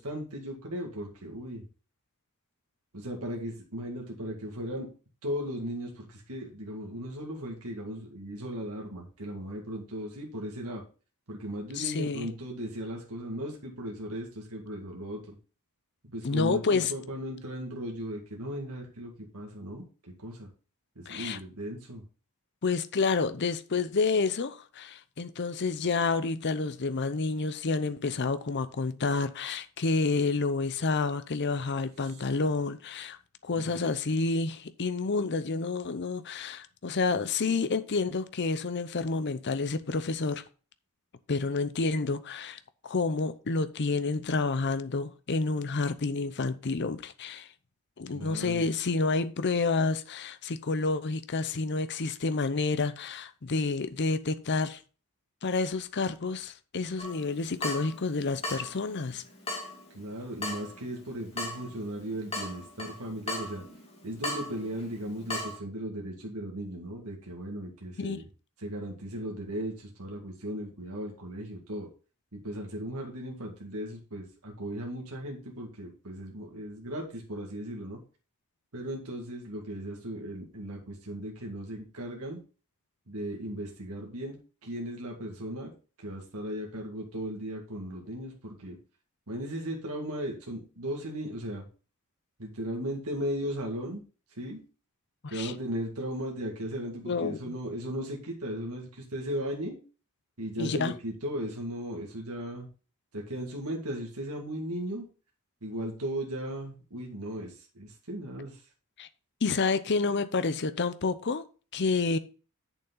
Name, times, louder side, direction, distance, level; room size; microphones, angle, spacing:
voice 1, 0.0-1.6 2.9-4.9 5.2-10.8 11.3-15.4 16.1-20.5 21.0-22.0 32.0-32.2 33.5-33.7 48.1-48.7 59.9-63.6 64.0-68.3 68.6-71.9 72.3-78.0 78.7-82.4 83.1-84.4 84.6-85.7 86.0-88.8 89.3-91.7 92.4-94.0 94.4-94.6 95.3-99.8 100.4-102.7 103.1-105.1 105.6-108.6, equal, 80° right, 2.0 m, -37 dB
voice 2, 11.8-12.3 16.2-16.9 21.1-21.4 22.6-33.2 33.4-40.4 41.3-47.5 48.0-54.8 55.4-59.2 68.0-68.2 95.2-95.5 97.1-97.4 100.6-100.9 109.0-109.1 109.4-111.4 111.7-112.2, left 4 dB, 50° left, 0.7 m, -29 dB
Water tap faucet / Drip, 57.0-65.6, left 1 dB, 25° left, 2.3 m, -39 dB
8.3 x 7.0 x 3.9 m
head